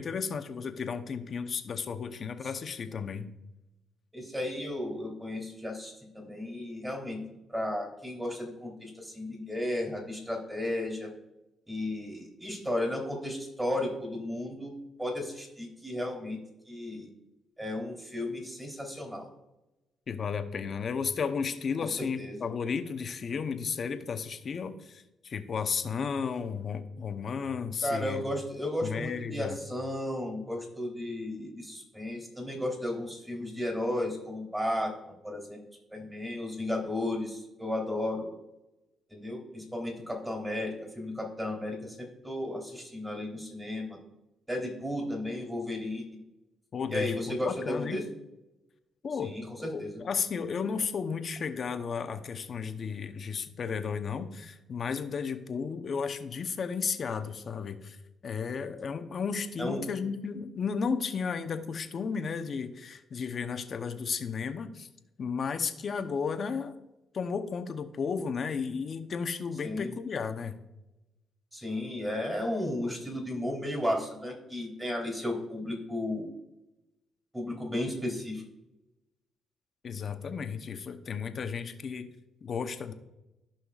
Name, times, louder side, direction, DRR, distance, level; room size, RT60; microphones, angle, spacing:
voice 1, 0.0-3.3 20.1-28.2 28.8-29.6 46.7-48.0 49.0-58.0 58.2-64.9 65.2-66.7 67.1-70.6 79.8-82.1 82.4-82.9, left 6 dB, 50° left, 8 dB, 0.8 m, -33 dB
voice 2, 4.1-7.2 7.5-11.1 11.7-14.7 15.0-16.4 16.7-17.1 17.6-19.3 21.8-22.5 27.8-34.9 35.2-35.6 35.9-38.3 39.1-44.0 44.5-46.1 46.9-48.0 49.2-50.0 59.6-59.8 69.6-69.9 71.5-76.3 77.3-78.4, left 1 dB, 10° right, 0 dB, 3.1 m, -34 dB
14.5 x 5.7 x 2.4 m, 0.96 s
cardioid pair, 90°, 0 cm